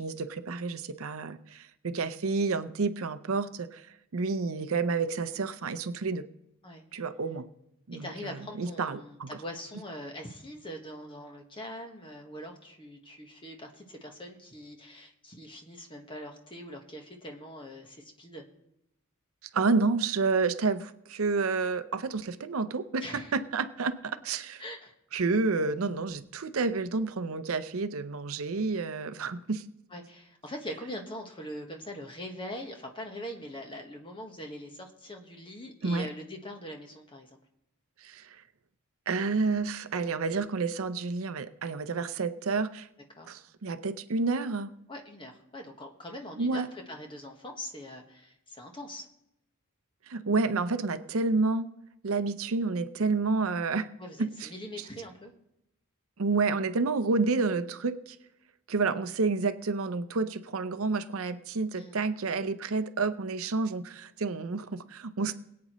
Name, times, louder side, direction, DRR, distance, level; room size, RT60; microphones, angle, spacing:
voice 1, 0.0-3.9 4.1-6.3 6.9-7.4 7.9-9.4 19.5-24.6 25.1-29.6 35.8-36.1 38.0-38.4 39.1-42.9 43.3-44.7 46.4-46.7 50.1-51.7 52.0-53.9 54.2-54.5 54.8-54.9 56.2-58.2 58.7-65.3, right 4 dB, 70° right, 11 dB, 0.6 m, -29 dB
voice 2, 7.9-18.4 23.0-23.3 24.6-24.9 29.9-37.4 43.1-43.4 44.9-49.1 54.0-54.2 54.4-55.3 61.8-62.0, equal, 25° left, 3 dB, 1.4 m, -42 dB
22.0 x 8.5 x 3.1 m, 0.83 s
head